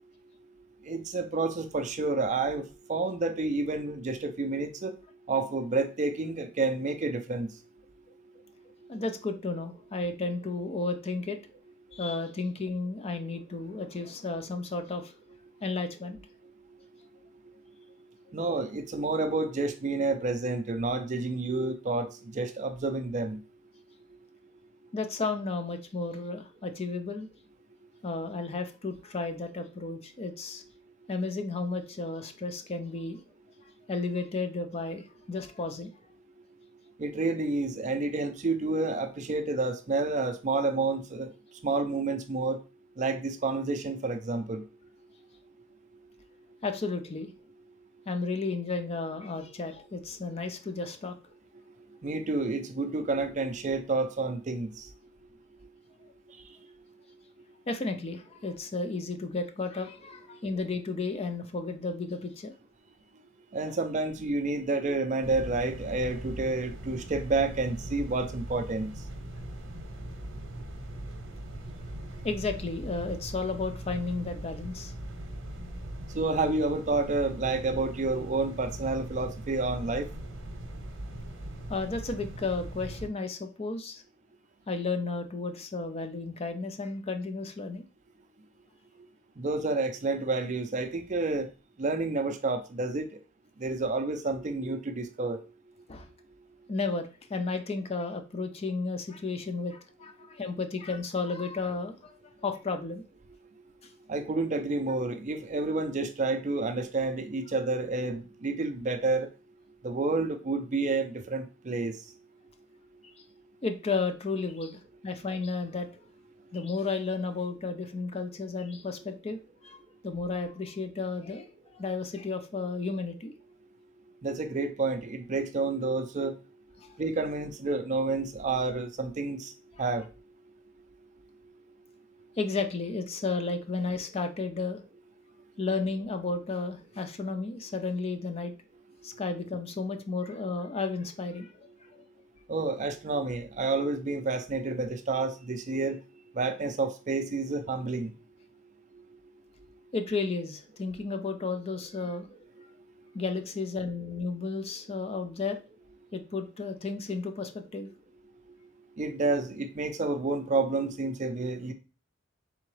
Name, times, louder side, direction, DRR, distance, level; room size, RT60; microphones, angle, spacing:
voice 1, 0.9-4.9 5.3-7.5 18.3-23.4 37.0-41.3 41.6-42.6 43.0-44.6 52.0-54.9 63.5-68.9 76.1-80.1 89.4-91.5 91.8-93.1 93.6-95.4 104.1-109.3 109.8-111.9 124.2-126.3 127.0-129.5 129.8-130.0 142.5-146.0 146.3-148.1 159.0-161.7, right 3 dB, 35° right, 8 dB, 0.4 m, -29 dB
voice 2, 8.9-11.4 11.9-15.1 15.6-16.2 24.9-27.3 28.0-30.6 31.1-33.2 33.9-35.9 46.6-47.3 48.1-51.2 57.7-62.5 63.7-63.8 72.2-74.9 81.7-84.0 84.7-87.8 95.9-96.1 96.7-102.1 102.4-103.0 103.8-103.9 113.6-115.9 116.5-119.8 120.0-121.5 121.7-123.3 126.8-126.9 132.4-134.8 135.6-138.5 139.0-141.5 149.9-152.3 153.1-155.6 156.1-157.9, left 3 dB, 30° left, 8 dB, 0.4 m, -33 dB
sound 1, 65.2-83.1, right 1 dB, 70° right, 0.8 m, -40 dB
3.7 x 3.5 x 3.2 m, 0.32 s
head